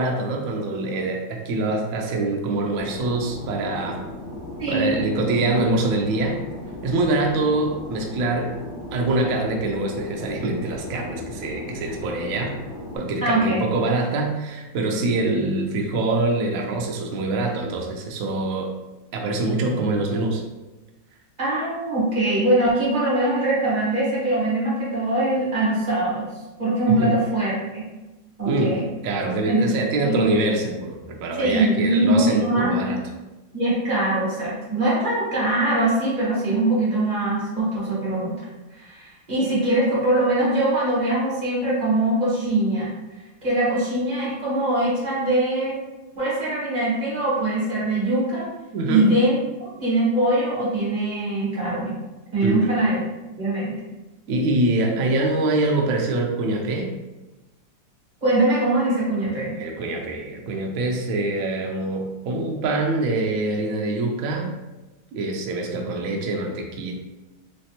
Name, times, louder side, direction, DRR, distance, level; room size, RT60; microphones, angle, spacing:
voice 1, 0.0-4.0 4.7-6.4 6.8-8.5 8.9-12.6 12.9-18.7 19.1-20.4 26.9-27.1 28.4-33.0 48.7-49.1 52.4-52.8 54.3-56.9 59.6-64.5 65.1-66.9, right 2 dB, 75° right, 1 dB, 0.7 m, -24 dB
Fixed-wing aircraft airplane, 2.8-13.0, left 1 dB, 30° left, 1.2 m, -36 dB
voice 2, 4.6-5.0 5.5-5.6 13.2-13.7 21.4-26.3 26.6-27.8 28.4-28.8 29.4-29.7 30.1-30.4 31.4-32.8 33.5-38.4 38.7-42.9 43.4-45.8 46.1-48.5 48.8-49.4 49.8-52.0 52.3-53.1 53.3-53.7 58.2-59.5, right 1 dB, 25° right, -7 dB, 1.2 m, -22 dB
3.4 x 3.2 x 2.8 m, 1.1 s
omnidirectional pair, 2.1 m